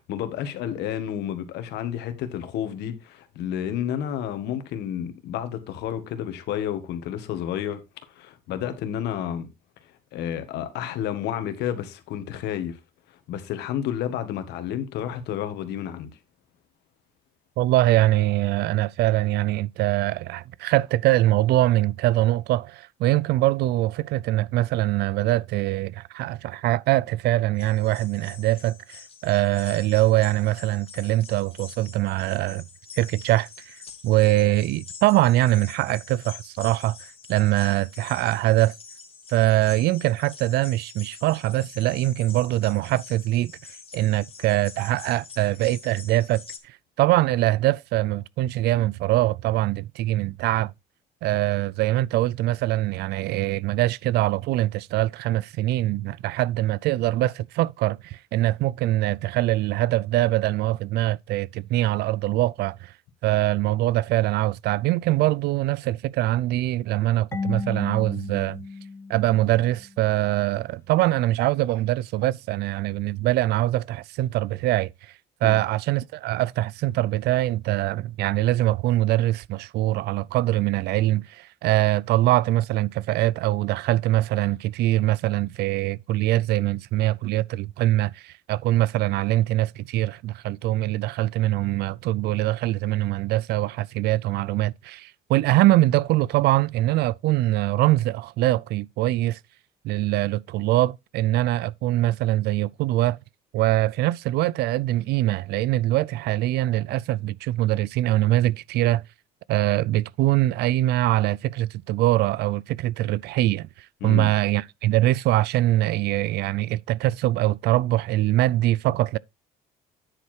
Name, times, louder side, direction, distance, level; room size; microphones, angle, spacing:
voice 1, 0.0-7.8 8.1-9.5 10.1-12.8 13.3-16.1 75.4-75.6 114.0-114.3, left 10 dB, 80° left, 1.7 m, -30 dB
voice 2, 17.6-32.6 33.0-33.8 34.0-37.0 37.3-38.7 39.3-43.5 43.9-50.7 51.2-62.9 63.2-68.6 69.1-74.9 75.4-99.4 99.8-103.2 103.5-109.0 109.5-113.7 114.0-119.2, right 16 dB, 75° right, 0.4 m, -23 dB
sound 1, 27.6-46.6, left 5 dB, 35° left, 2.3 m, -45 dB
Marimba xylophone / Wood, 67.3-70.0, left 4 dB, 15° left, 0.4 m, -34 dB
9.8 x 4.6 x 4.5 m
cardioid pair, 110°, 17 cm